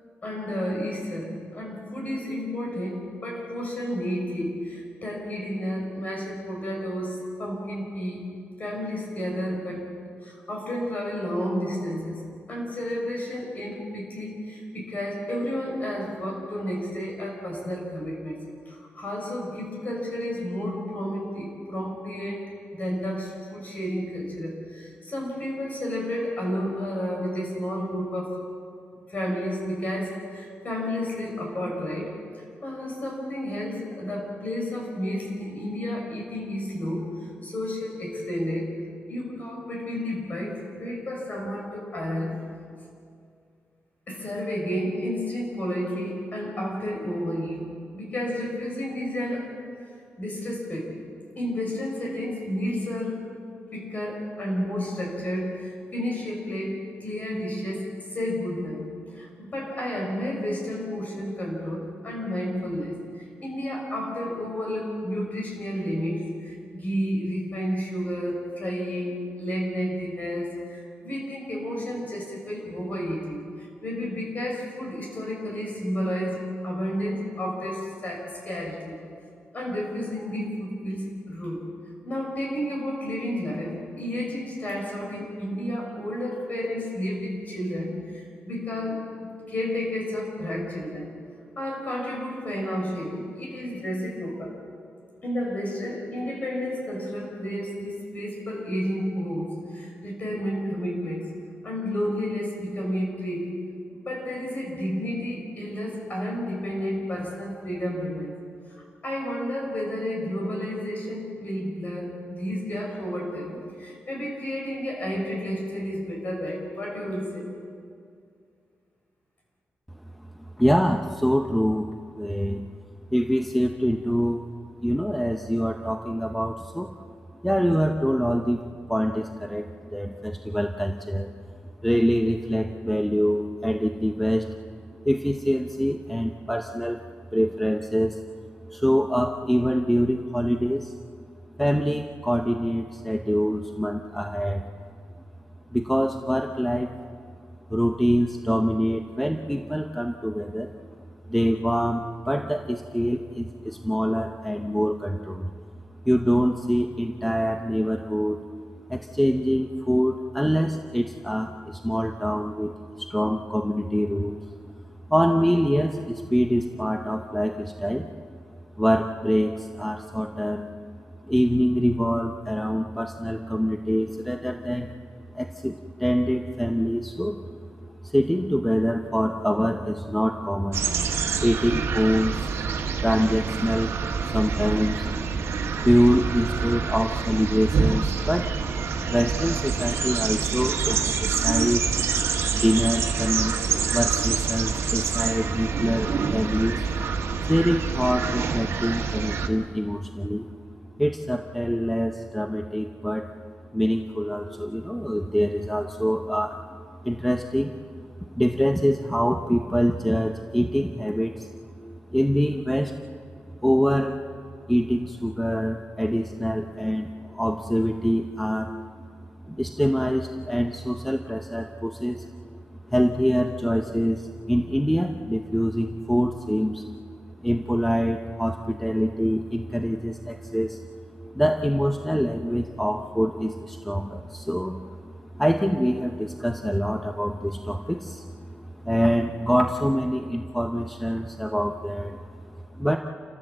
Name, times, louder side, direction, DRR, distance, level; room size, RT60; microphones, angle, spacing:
voice 1, 0.2-9.9 10.2-28.5 29.1-42.5 44.1-49.7 50.2-51.0 51.3-53.4 53.7-79.0 79.5-81.7 82.0-91.2 91.5-94.6 95.2-101.3 101.6-103.6 103.9-108.3 109.0-117.5, equal, 35° left, -1 dB, 6.8 m, -31 dB
voice 2, 120.6-121.9 122.2-122.7 123.1-124.5 124.8-126.9 127.4-129.7 129.9-131.3 131.8-134.5 135.0-137.0 137.3-138.2 138.7-140.9 141.6-144.7 145.7-146.9 147.7-150.7 151.3-155.5 156.1-158.4 158.9-162.7 163.0-164.4 165.1-168.1 168.8-170.7 171.3-174.9 175.3-177.4 178.0-180.8 181.4-182.5 183.0-184.0 184.2-185.1 185.8-188.6 189.1-191.9 192.5-193.5 193.8-196.9 197.4-200.5 201.0-203.3 203.7-206.7 207.0-207.7 208.4-211.5 212.1-213.0 213.6-214.2 214.7-218.7 219.5-222.3 222.9-226.9 227.4-230.8 231.3-234.9 235.3-242.2 242.5-243.0, equal, 5° left, 4 dB, 0.8 m, -25 dB
sound 1, 180.7-199.5, right 5 dB, 85° right, 1.6 m, -26 dB
29.5 x 14.5 x 7.7 m, 2.3 s
wide cardioid pair, 150°, 4 cm